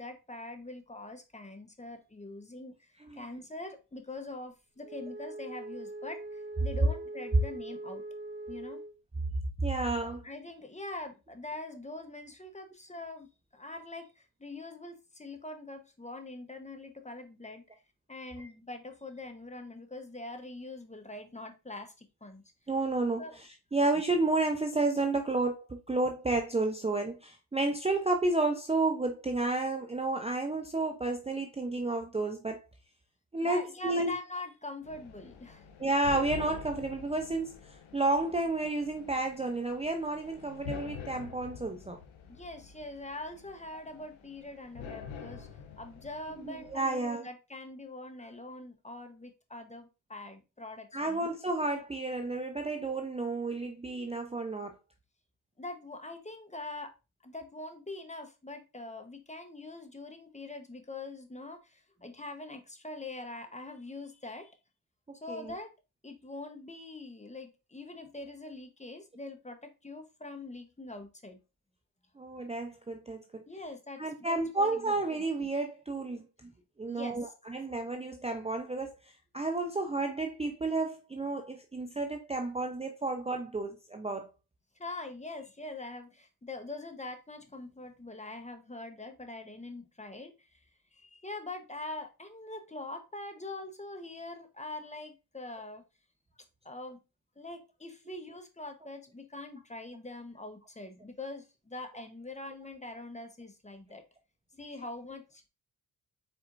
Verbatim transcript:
that pad will cause cancer using cancer because of the chemicals they have used, but they don't let the name out, you know. Yeah. I think, yeah, there's those menstrual cups uh, are like reusable silicone cups worn internally to collect blood and better for the environment because they are reusable, right? Not plastic ones. No, no, no. So, Yeah, we should more emphasize on the cloth cloth pads also. And menstrual cup is also a good thing. I, you know, I'm also personally thinking of those, but but let's yeah, but see. I'm not comfortable. Yeah, we are not comfortable because since long time we are using pads only. Now we are not even comfortable with tampons also. Yes, yes. I also heard about period underwear because absorbent Yeah, underwear yeah. that can be worn alone or with other pad products, you I've know. also heard period underwear, but I don't know will it be enough or not. That wo- I think uh, that won't be enough, but uh, we can use during periods because no, it have an extra layer. I, I have used that so Okay. that it won't be like even if there is a leakage, they'll protect you from leaking outside. Oh, that's good. That's good. Yes, that's And that's really tampons good. are very weird to, you know, Yes. I've never used tampons because I've also heard that people have, you know, if inserted tampons, they forgot those about. Ah, yes, yes. I have. Th- those are that much comfortable. I have heard that, but I didn't try it. Yeah, but uh, and the cloth pads also here are like uh, uh, like if we use cloth pads, we can't dry them outside because the environment around us is like that. See how much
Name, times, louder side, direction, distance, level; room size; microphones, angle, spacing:
voice 1, 0.0-8.0 8.5-8.8 10.2-17.6 18.1-22.4 23.2-23.3 33.4-35.6 42.3-45.5 45.8-51.3 55.6-56.9 57.2-64.5 65.2-65.7 66.0-71.4 73.5-74.9 76.9-77.3 84.7-90.6 90.9-95.8 96.6-97.0 97.4-104.0 104.5-105.5, left 2 dB, 15° left, 1.0 m, -43 dB
Wind instrument woodwind instrument, 4.8-9.0, right 2 dB, 65° right, 1.5 m, -42 dB
voice 2, 9.6-10.2 18.4-18.5 22.7-23.2 23.7-32.6 33.3-34.1 35.8-37.5 37.9-42.0 46.4-47.2 50.9-54.8 65.3-65.5 72.2-73.4 74.0-76.2 76.8-84.3, right 2 dB, 15° right, 0.6 m, -31 dB
sound 1, 34.8-46.8, left 6 dB, 75° left, 1.0 m, -47 dB
4.4 x 4.3 x 2.5 m
supercardioid pair, 55°, 48 cm